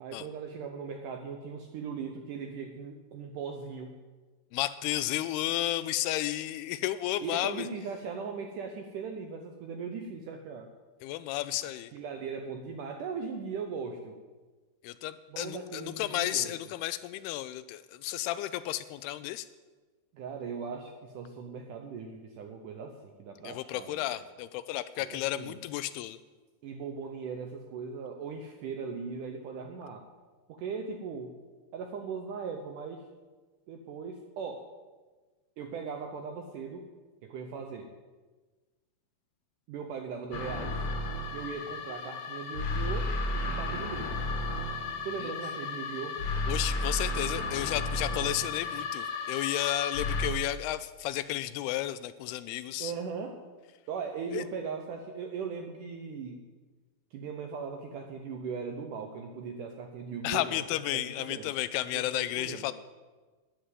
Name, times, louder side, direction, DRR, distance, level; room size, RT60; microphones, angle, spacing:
voice 1, 0.0-4.0 7.2-10.7 11.9-14.2 15.3-16.5 20.1-24.2 25.0-25.6 26.6-30.0 30.5-31.3 31.7-33.0 33.7-34.7 35.6-36.8 37.2-37.9 39.7-40.8 41.3-44.1 45.0-46.2 52.8-53.3 53.9-56.4 57.1-60.6 60.9-61.5 61.9-62.7, right 5 dB, 75° right, 4 dB, 1.9 m, -39 dB
voice 2, 4.5-7.7 11.0-11.9 14.8-19.5 23.4-26.2 45.2-45.3 46.5-52.9 54.3-54.4 60.2-62.7, left 14 dB, 85° left, 14 dB, 2.4 m, -32 dB
sound 1, 40.3-50.3, left 2 dB, 50° left, 2.2 m, -33 dB
11.5 x 10.0 x 8.2 m, 1.3 s
omnidirectional pair, 4.7 m